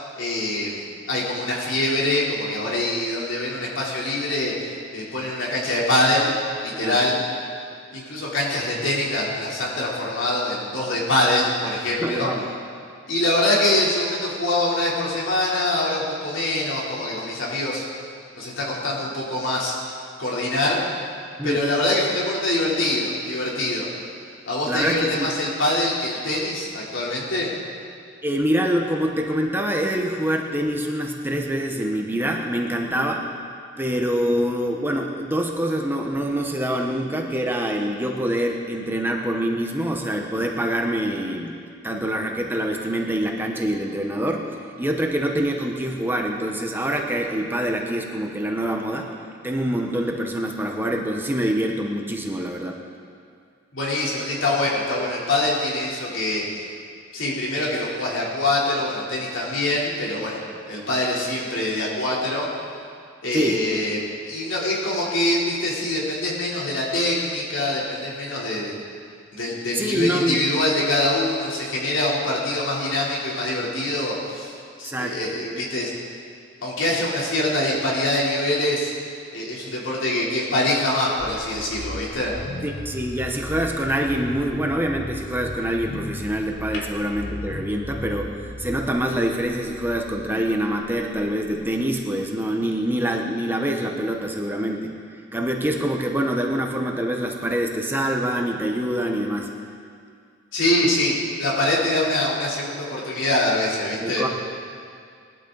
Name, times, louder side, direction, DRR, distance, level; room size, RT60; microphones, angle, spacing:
voice 1, 0.2-6.3 6.6-7.2 7.9-12.3 13.1-17.8 18.3-19.8 20.2-20.8 21.4-23.9 24.5-27.5 53.7-56.6 57.1-60.4 60.7-62.5 63.2-64.0 64.3-68.7 69.3-75.9 76.6-78.9 79.3-82.3 100.5-104.2, left 1 dB, 85° left, -5 dB, 3.5 m, -24 dB
voice 2, 12.0-12.5 21.4-21.6 24.7-25.3 28.2-33.2 33.8-41.6 41.8-44.5 44.8-49.1 49.4-52.8 63.3-63.6 69.7-70.4 74.8-75.2 82.6-94.9 95.3-99.5 104.0-104.3, equal, 10° right, 1 dB, 1.0 m, -25 dB
sound 1, 81.2-92.1, left 1 dB, 60° left, 0.9 m, -37 dB
20.5 x 12.0 x 4.0 m, 2.3 s
head